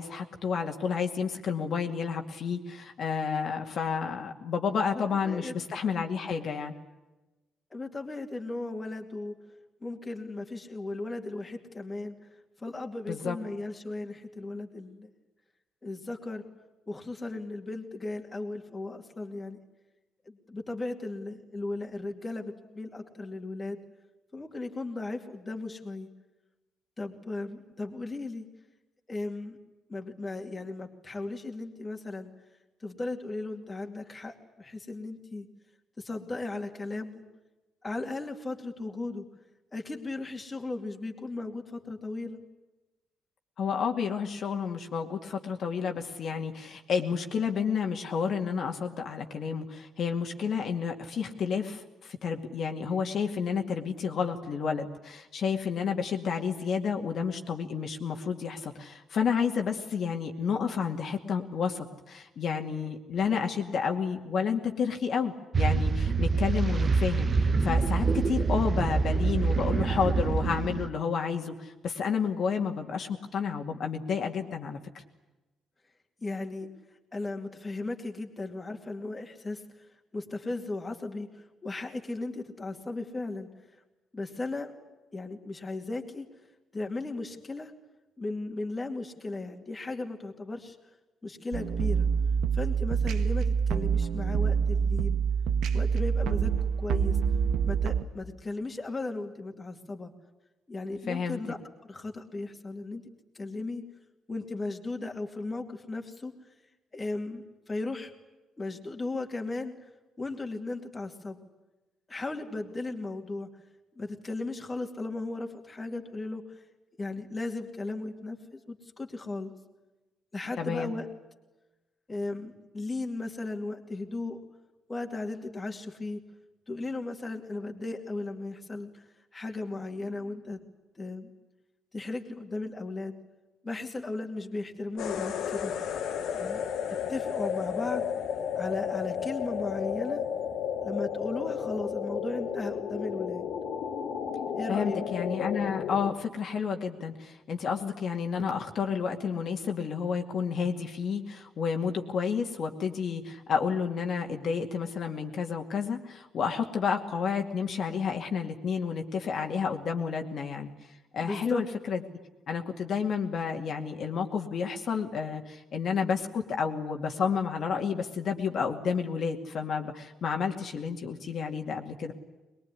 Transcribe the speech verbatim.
حاجته على طول عايز يمسك الموبايل يلعب فيه، آآ فباباه بقى طبعًا مش بطبيعة مستحمل عليه حاجة يعني. بطبيعة إن هو ولد وممكن ما فيش والولد الوحيد كمان، فالأب بيكون بالضبط. ميّال شوية ناحية الولد ال الذكر، وخصوصًا إن البنت جاية الأول، فهو أصلًا يعني بطبيعة ال الولا الرجالة بتميل أكتر للولاد، فممكن يكون ضعيف قدّامه شوية. طب طب قولي لي، آمم ما ب ما يعني ما بتحاوليش إن أنتِ مثلًا تفضلي تقولي له أنت عندك حق، بحيث إن أنتِ تصدّقي على كلامه، على الأقل في فترة وجوده، أكيد بيروح الشغل ومش بيكون موجود فترة طويلة. هو آه بيروح الشغل ومش موجود فترة طويلة، بس يعني المشكلة بيننا مش حوار إن أنا أصدّق على كلامه، هي المشكلة إن في اختلاف في ترب يعني هو شايف إن أنا تربيتي غلط للولد، شايف إن أنا باشِد عليه زيادة وده مش طبيعي مش المفروض يحصل، فأنا عايزة بس يعني نُقف عند حتّة وسط، يعني لا أنا أشِد أوي ولا أنت ترخي أوي، يعني نتكلّم ونتفاهم، فساعات كتير آه ب بالين وباقول له حاضر وهاعمل له اللي هو عايزه، بس أنا من جوايا ما بابقاش مقتنعة وبابقى متضايقة جدًا على فكرة. يعني أنا متفهّماكِ جدًا وعارفة إن هو إحساس مستفز وعصبي، وحقِّك إن أنتِ تتعصبي فعلًا، بس أنا يعني مش عايزاكِ تعملي مشكلة من من لا مشكلة، يعني دي حاجة ما تعتبرش مشكلة كبيرة، فأنتِ مثلًا ليه ما تتكلميش معاه وقت اللين، وقت ما يبقى مزاجكم كويس، ما ت ما تتكلميش أبدًا وأنتِ متعصبة، يعني ممكن ده فهمتِك. أكبر خطأ بيحصل، إن أنتِ بتتكلمي وأنتِ مشدودة أو في الموقف نفسه، آمم، فيروح مشدود هو كمان وأنتم الاتنين تتعصبوا. حاولي تبدّلي الموضوع، ما تتكلميش خالص طالما هو رفض حاجة تقولي له يعني لازم كلامه يتنفّذ وتسكتي خالص، لحد بقى تمام. وقت آمم، لين مثلًا، وقت هدوء، وقت قاعدين تتعشوا فيه، تقولي له مثلًا أنا باتضايق أوي لمّا يحصل حاجة معيّنة وأنت ت تحرجني قدّام الأولاد، باحس الأولاد مش بيحترموني بعد كده. يعني اتفقوا مع بعض على على كلمة معيّنة لمّا تقولوها خلاص الموضوع انتهى قدّام الولاد، إيه رأيك؟ فهمتِك، يعني أنا آه، فكرة حلوة جدًا، أنتِ قصدِك يعني إن أنا أختار الوقت المناسب اللي هو يكون هادي فيه وموده كويس، وابتدي أقول له إن أنا اتضايقت مثلًا من كذا وكذا، وأحط بقى قواعد نمشي عليها إحنا الاتنين ونتفق عليها قدّام ولادنا يعني. آآ حلوة بالضبط. الفكرة دي، أنا كنت دايمًا ب يعني الموقف بيحصل آآ إن أنا باسكت أو باصمم على رأيي، بس ده بيبقى قدّام الولاد، فما ب ما عملتش اللي أنتِ قلتِ لي عليه ده قبل كده.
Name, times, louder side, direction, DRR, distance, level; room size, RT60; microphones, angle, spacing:
voice 1, 0.0-6.7 13.1-13.4 43.6-75.0 101.1-101.4 120.6-120.9 144.7-160.7 161.1-162.0 162.5-172.1, left 6 dB, 50° left, 3 dB, 2.3 m, -30 dB
voice 2, 5.2-5.5 7.7-9.4 9.8-15.1 15.8-16.4 16.9-19.6 20.3-23.8 24.3-26.1 27.0-28.5 29.1-29.6 29.9-32.3 32.8-35.5 36.0-37.2 37.8-39.3 39.7-42.4 76.2-76.7 77.1-79.8 80.1-83.8 84.1-84.7 85.1-86.3 86.7-87.7 88.2-90.8 91.2-92.1 92.5-95.2 95.7-97.2 97.6-100.1 100.7-101.6 101.8-103.8 104.3-106.3 106.9-108.1 108.6-109.9 110.2-111.4 112.1-113.5 113.9-116.6 117.0-119.5 120.3-121.1 122.1-124.4 124.9-126.2 126.7-129.0 129.3-130.6 131.0-131.3 131.9-133.2 133.6-135.7 136.3-136.6 137.1-138.0 138.5-140.2 140.8-143.5 144.6-145.0 161.2-161.6, left 2 dB, 20° left, 3 dB, 2.6 m, -36 dB
Ambience waterwind, 65.5-70.9, right 4 dB, 30° right, 1.2 m, -26 dB
sound 1, 91.5-98.0, right 6 dB, 85° right, 1.5 m, -26 dB
sound 2, 135.0-146.1, left 8 dB, 80° left, 2.6 m, -32 dB
22.5 x 22.0 x 9.9 m, 1.1 s
cardioid pair, 145°, 0 cm